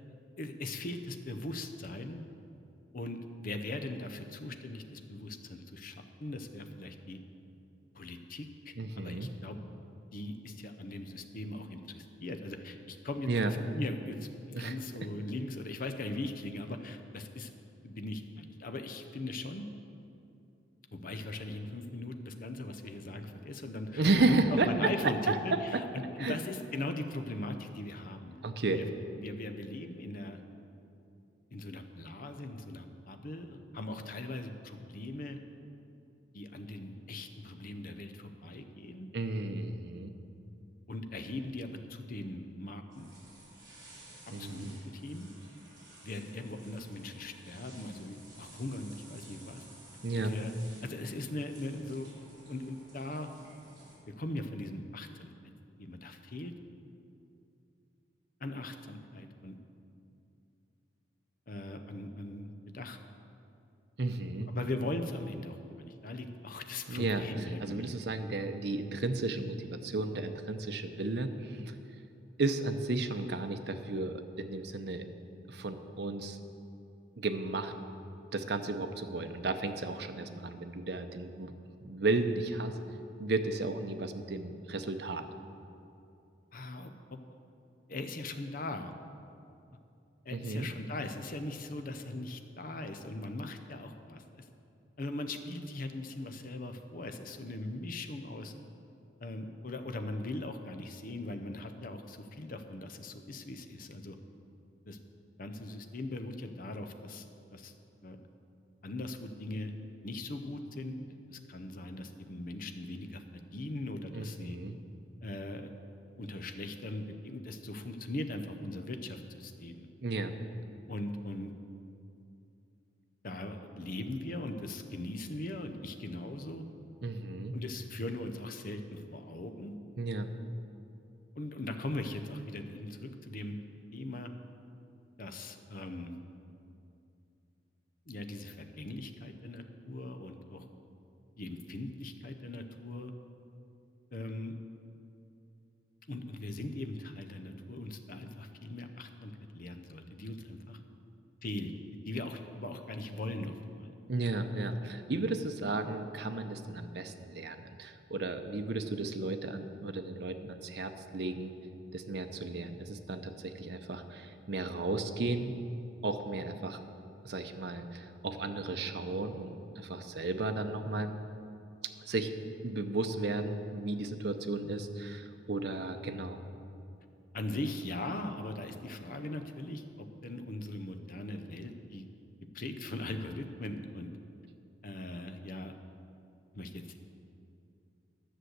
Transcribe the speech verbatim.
Es es fehlt das Bewusstsein und wer wäre denn dafür zuständig, das Bewusstsein zu schaffen? Das wäre vielleicht die Politik, aber ich Mhm. glaube, die ist ja an dem System auch interessiert. Also, ich komme jetzt Ja. von mir jetzt ganz so links oder ich weiß gar nicht, wie ich klinge, aber das ist bin ich nicht. Aber ich finde schon wobei ich wahrscheinlich in fünf Minuten das Ganze, was wir hier sagen, vergesse und dann auf mein iPhone tippe. Und und das ist genau die Problematik, die wir haben. Wir Okay. wir wir wir leben in 'ner in so 'ner Blase, in so 'ner Bubble, haben auch teilweise Probleme, die an den echten Problemen der Welt vorbeigehen Mhm. und erheben die aber zu den ma absoluten Themen, während irgendwo anders Menschen sterben, also verhungern, ich weiß nicht was. Ja. Äh, also, es ist 'ne 'ne so und und da wir kommen ja von diesem Achtsamkeitsthema, da fehlt an Achtsamkeit und äh, an an Bedacht. Mhm. Aber wir wollen's am Ende auch gar nicht. Da liegt auch das Ja, Problem also würdest du irgendwie. sagen, der die intrinsische Motivation, der intrinsische Wille ist an sich schon gar nicht dafür in dem Sinne von uns gemacht, das Ganze überhaupt zu wollen. Und da fängt's ja auch schon erst mal an. Wenn du da den W Willen nicht hast, wird es ja auch nie was mit dem Resultat. Ah, ob ob er ist ja schon da. Er ist ja schon Mhm. da. Es ist ja nicht so, dass er nicht da ist und man macht ja auch was. Es also, man spielt sich halt 'n bisschen was selber vor. Es ist so 'ne Mischung aus ähm, oder oder man will auch gar nicht sehen, weil man hat ja auch so viel davon, dass es so ist, wie's ist. Also, das ganze System beruht ja darauf, dass dass, äh, anderswo Dinge nicht so gut sind. Es kann sein, dass eben Menschen weniger verdienen oder dass sie, Mhm. äh, unter schlechteren Bedingungen das so funktioniert einfach unser Wirtschaftssystem. Ja. Und und da leben wir und das genießen wir und ich genauso. Und Mhm. das führen wir uns auch selten vor Augen. Ja. Und und da komme ich jetzt auch wieder eben zurück zu dem Thema, dass, ähm ja, diese Vergänglichkeit der Natur und auch die Empfindlichkeit der Natur, ähm und und wir sind eben Teil der Natur, uns da einfach viel mehr Achtsamkeit lehren sollte, die uns einfach fehlt, die wir auch aber auch gar nicht wollen oftmals. Ja, ja. Wie würdest du sagen, kann man das denn am besten lernen? Oder wie würdest du das Leute an oder den Leuten ans Herz legen, das mehr zu lernen? Ist es dann tatsächlich einfach mehr rausgehen, auch mehr einfach, sage ich mal, auf andere schauen und einfach selber dann noch mal sich bewusst werden, wie die Situation ist oder genau? An sich ja, aber da ist die Frage natürlich, ob denn unsere moderne Welt, die geprägt von Algorithmen und, äh, ja, ich möchte jetzt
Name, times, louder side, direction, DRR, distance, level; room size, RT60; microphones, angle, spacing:
voice 1, 0.4-2.2 2.9-7.2 7.9-9.6 10.1-17.5 17.8-19.7 20.9-28.4 28.7-28.9 29.2-30.4 31.5-35.4 36.3-39.1 40.9-43.1 44.4-45.3 46.0-49.6 50.1-50.5 50.8-52.1 52.5-53.3 54.1-55.3 55.8-56.5 58.4-59.6 61.5-63.0 64.5-67.9 86.5-86.9 87.9-88.9 90.2-94.4 95.0-98.5 99.2-104.1 104.9-105.0 105.4-107.2 107.5-107.7 108.0-108.2 108.8-109.7 110.0-111.0 111.3-114.6 115.2-115.7 116.2-119.9 120.9-121.5 123.2-126.6 127.5-129.8 131.4-133.6 133.9-134.3 135.2-136.1 138.1-140.7 141.4-143.1 144.1-144.6 146.1-150.8 151.4-151.7 152.0-153.9 177.3-182.1 182.5-184.1 184.8-185.8 186.5-187.0, left 2 dB, 50° left, 7 dB, 0.7 m, -40 dB
voice 2, 8.8-9.3 13.3-13.5 14.5-14.7 23.9-24.9 25.3-25.4 26.2-26.4 28.4-28.8 39.1-40.1 44.3-44.8 50.0-50.3 64.0-64.5 66.9-71.7 72.4-75.1 75.5-76.4 77.2-77.7 78.3-81.5 81.8-82.8 83.2-85.2 90.3-90.7 114.1-114.8 120.0-120.3 127.0-127.6 130.0-130.3 154.1-161.5 161.9-165.6 166.0-166.8 167.2-171.1 172.1-172.3 172.6-176.4, right 2 dB, 60° right, 7 dB, 0.7 m, -33 dB
sound 1, 42.9-54.0, right 1 dB, 20° right, 2.7 m, -54 dB
10.5 x 6.4 x 8.0 m, 2.6 s
head